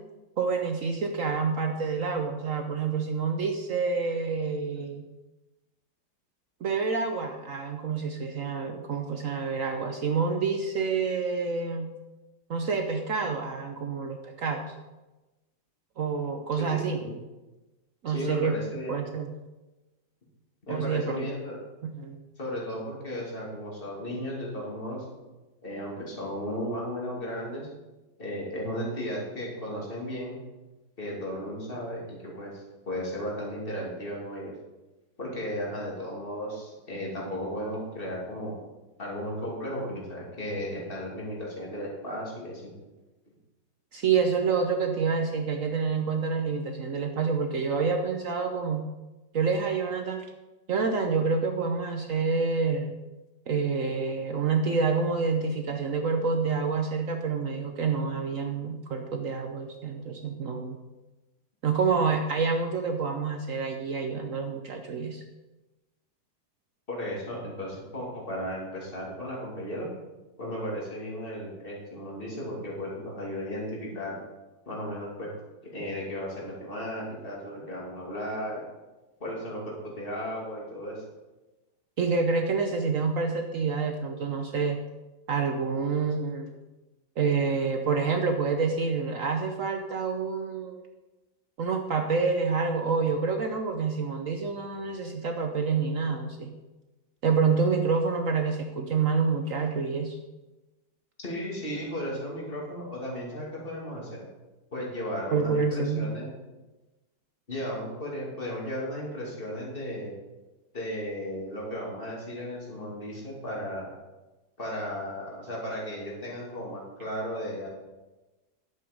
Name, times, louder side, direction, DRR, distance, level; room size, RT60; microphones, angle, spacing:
voice 1, 0.4-5.1 6.6-11.9 12.5-14.7 16.0-17.0 18.0-18.6 18.9-19.3 20.7-21.2 21.8-22.2 43.9-48.8 49.3-50.2 50.7-52.9 53.5-60.8 61.6-65.2 82.0-84.8 85.3-86.5 87.2-90.8 91.6-96.5 97.2-100.2 105.3-106.1, right 5 dB, 55° right, 4 dB, 1.0 m, -28 dB
voice 2, 16.6-17.2 18.1-19.0 20.6-21.6 22.4-25.0 25.6-27.7 28.2-30.4 31.0-34.5 35.2-38.5 39.0-42.7 66.9-69.9 70.4-74.2 74.7-75.3 75.6-78.6 79.2-81.0 101.2-104.2 104.7-106.3 107.5-110.1 110.7-113.8 114.6-117.7, equal, 30° left, -3 dB, 2.9 m, -35 dB
10.5 x 8.0 x 5.3 m, 1.1 s
omnidirectional pair, 1.9 m